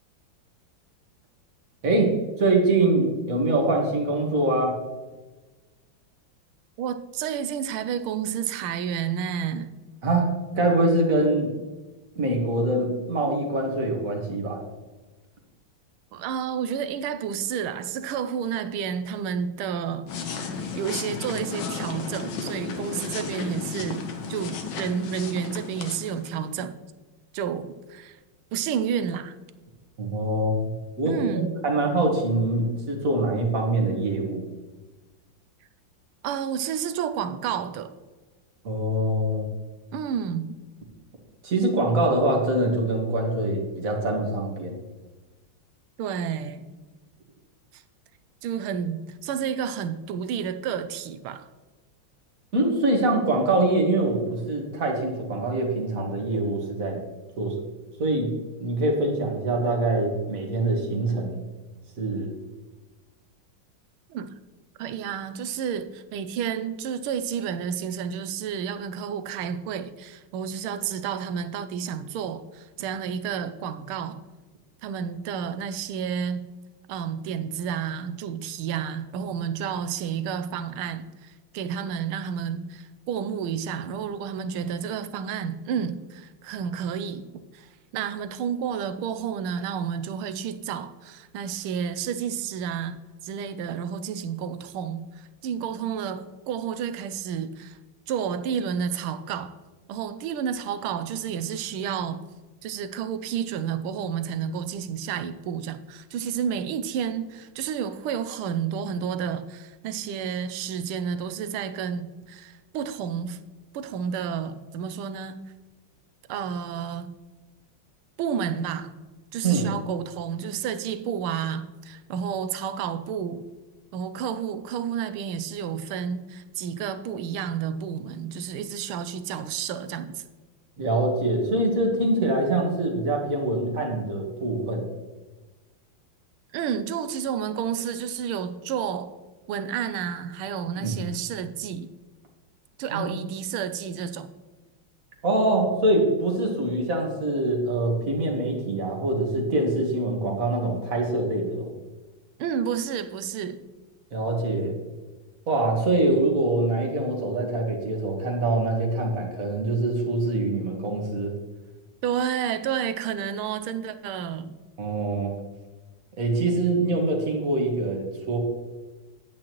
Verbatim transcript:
诶，最近有没有换新工作啊？我最近才被公司裁员呢。啊，该不会是跟美国的贸易关税有关系吧？呃，我觉得应该不是啦，是客户那边他们的有一些做了一些调整，所以公司这边也是就人人员这边也是有调整，就不幸运啦。哦，我我嗯，还蛮好奇您是做哪一方面的业务？呃，我其实是做广告的。哦，嗯，其实广告的话，真的就跟关税比较沾不上边。对，就很算是一个很独立的个体吧。嗯，所以像广告业，因为我不是太清楚广告业平常的业务是在做什么，所以你可以分享一下大概每天的行程是。嗯，可以啊，就是每天就是最基本的行程，就是要跟客户开会，然后就是要知道他们到底想做怎样的一个广告，他们的那些嗯点子啊、主题啊，然后我们就要写一个方案给他们，让他们过目一下，然后如果他们觉得这个方案嗯很可以，那他们通过了过后呢，那我们就会去找那些设计师啊之类的，然后进行沟通。进行沟通了过后，就会开始做第一轮的草稿。然后第一轮的草稿就是也是需要，就是客户批准了过后，我们才能够进行下一步。这样，就其实每一天就是有会有很多很多的那些时间呢，都是在跟不同不同的怎么说呢？呃，部门吧，就是需要嗯，沟通，就是设计部啊，然后草稿部，然后客户客户那边也是有分几个不一样的部门，就是一直需要去交涉这样子。了解，所以这听起来像是比较偏文案的部分。嗯，就其实我们公司就是有做文案啊，还有那些嗯，设计，就 L E D 设计这种。哦，所以不是属于像是呃平面媒体啊，或者是电视新闻广告那种拍摄类的哦。嗯，不是不是。了解，哇，所以如果哪一天我走在台北街头，看到那些看板，可能就是出自于你们公司。对对，可能哦，真的。哦，诶，其实你有没有听过一个说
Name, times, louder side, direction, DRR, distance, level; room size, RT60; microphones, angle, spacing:
voice 1, 1.8-4.8 10.0-10.3 10.5-11.5 12.2-14.6 30.0-34.4 38.6-39.5 41.4-44.8 52.5-57.0 57.4-57.7 58.0-58.3 58.6-61.4 62.0-62.3 119.4-119.7 130.8-134.9 140.8-141.0 142.9-143.1 145.2-151.7 154.1-154.7 155.5-161.3 164.8-165.4 166.2-168.4, right 2 dB, 45° right, 1 dB, 1.9 m, -24 dB
voice 2, 6.8-9.7 16.1-20.1 20.4-26.8 27.3-28.2 28.5-29.4 31.0-31.5 36.2-37.9 39.9-40.6 46.0-46.7 47.7-47.8 48.4-51.5 64.1-64.3 64.8-74.2 74.8-76.5 76.9-87.2 87.5-93.0 93.2-97.8 98.1-99.5 99.9-102.2 102.6-113.4 113.7-115.4 116.3-117.1 118.2-118.9 119.3-123.4 123.9-130.2 136.5-139.1 139.5-141.9 142.8-144.3 152.4-153.6 162.0-164.5, right 8 dB, 90° right, 11 dB, 1.5 m, -30 dB
sound 1, 20.1-26.5, left 5 dB, 65° left, 1.6 m, -34 dB
10.0 x 8.7 x 3.0 m, 1.2 s
omnidirectional pair, 2.3 m